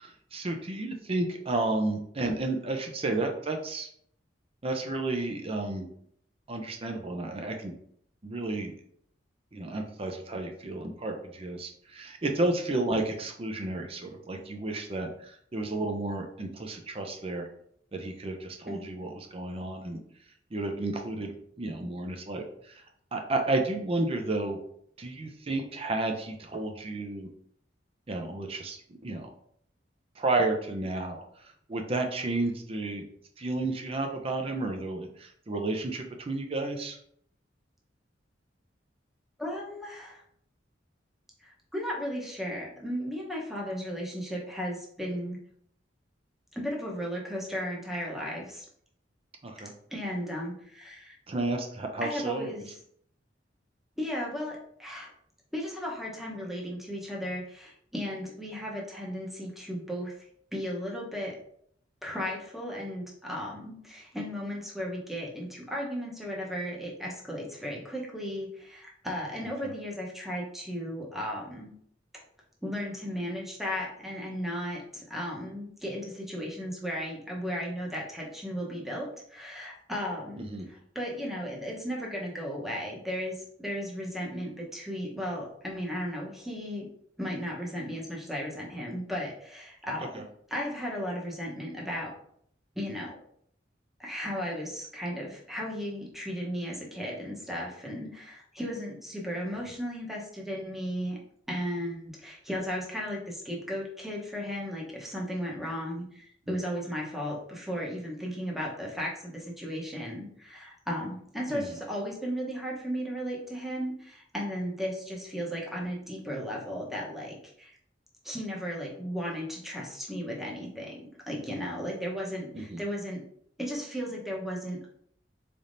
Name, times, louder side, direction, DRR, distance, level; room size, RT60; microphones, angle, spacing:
voice 1, 0.0-3.9 4.6-5.9 6.5-7.7 8.2-8.7 9.5-17.5 17.9-20.0 20.5-21.3 21.6-22.8 23.1-24.6 25.0-27.3 28.1-29.3 30.2-31.2 31.7-33.0 33.4-37.0 49.4-49.7 51.3-52.5 69.7-69.8 80.4-80.7 111.5-111.7 122.5-122.8, right 2 dB, 30° right, 4 dB, 0.5 m, -32 dB
voice 2, 39.4-40.2 41.4-45.4 46.5-48.7 49.9-51.2 52.0-52.7 54.0-55.1 55.5-60.1 60.5-61.3 62.0-71.7 72.6-86.9 87.2-90.2 90.5-92.1 92.7-93.2 94.0-101.2 101.5-117.8 118.2-123.2 123.6-124.8, equal, ahead, -2 dB, 0.8 m, -35 dB
4.1 x 3.4 x 2.6 m, 0.66 s
head